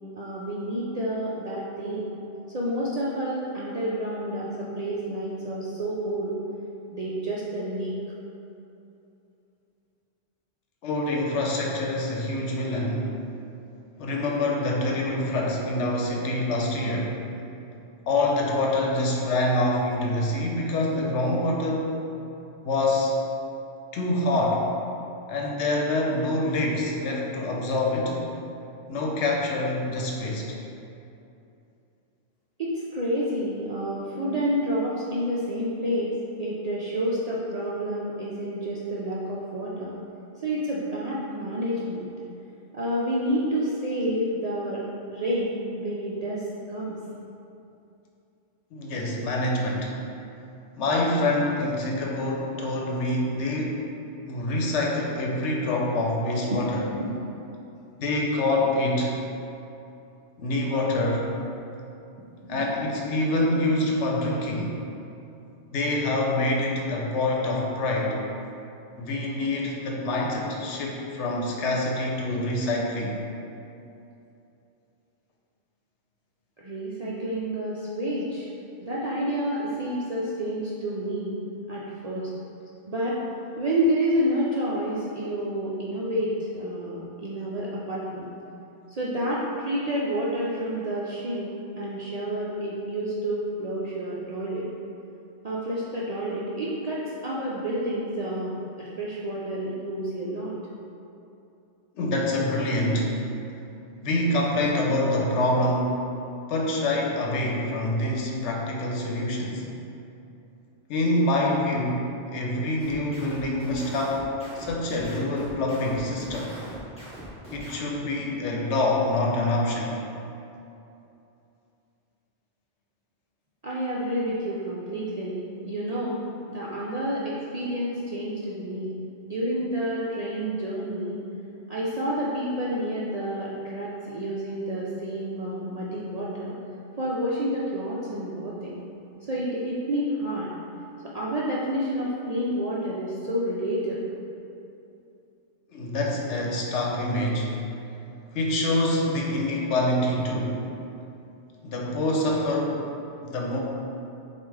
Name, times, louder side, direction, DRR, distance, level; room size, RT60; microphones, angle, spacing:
voice 1, 0.2-2.0 2.5-6.4 6.9-7.9 32.6-40.0 40.4-42.1 42.7-44.8 45.1-47.0 56.5-57.1 57.3-57.5 62.4-62.7 76.6-78.5 78.8-81.3 81.7-82.3 82.9-83.2 83.6-88.3 88.9-94.7 95.4-100.5 123.6-128.9 129.2-131.2 131.7-136.6 137.0-138.8 139.2-140.5 141.0-144.0, equal, 55° right, -6 dB, 0.4 m, -29 dB
voice 2, 10.8-13.1 14.0-17.2 18.1-22.0 22.6-23.2 23.9-24.7 25.3-28.3 28.9-30.6 48.7-49.9 50.8-53.9 54.3-56.9 58.0-59.1 60.4-61.3 62.5-64.8 65.7-68.2 69.0-73.2 102.0-103.2 104.0-106.0 106.5-109.7 110.9-114.3 114.5-116.5 117.5-120.0 145.7-147.6 148.3-150.6 151.6-152.8 153.2-153.6, left 1 dB, 80° left, -1 dB, 1.0 m, -26 dB
sound 1, 112.8-117.8, equal, 5° left, 1.2 m, -42 dB
6.9 x 2.4 x 3.2 m, 2.7 s
omnidirectional pair, 1.2 m